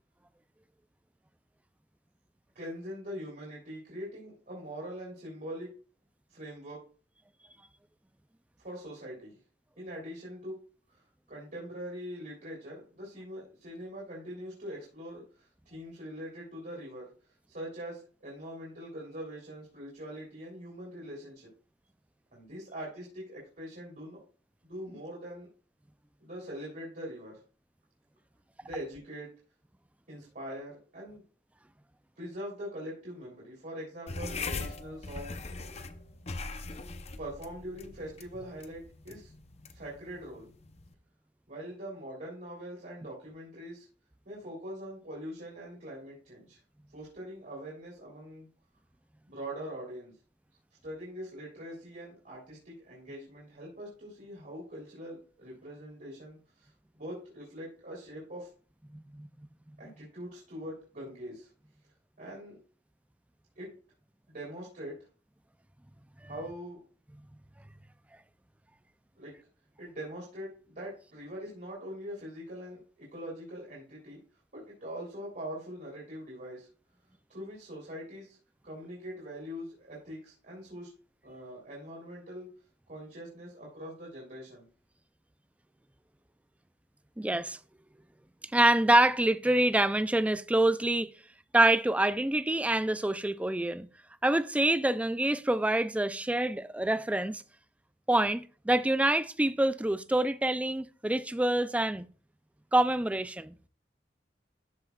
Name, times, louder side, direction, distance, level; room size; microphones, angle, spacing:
voice 1, 2.5-5.7 6.3-6.8 8.6-9.4 9.8-10.6 10.9-11.0 11.3-17.1 17.5-21.5 22.3-24.2 24.7-25.5 26.2-27.4 28.6-29.3 30.1-31.2 32.2-35.5 37.2-39.3 39.7-40.5 41.5-43.9 44.2-46.6 46.9-48.5 49.3-50.1 50.8-58.5 59.8-61.5 62.2-62.6 63.5-63.7 64.3-64.9 66.2-66.8 69.2-69.3 69.8-74.2 74.5-76.7 77.3-78.4 78.6-80.9 81.2-82.5 82.9-84.6, equal, 55° right, 3.3 m, -43 dB
sound 1, 34.1-40.9, left 3 dB, 40° left, 0.7 m, -41 dB
voice 2, 87.2-87.6 88.5-91.1 91.5-93.9 94.2-97.4 98.1-102.1 102.7-103.7, right 1 dB, 10° right, 0.4 m, -26 dB
13.0 x 5.5 x 2.4 m
head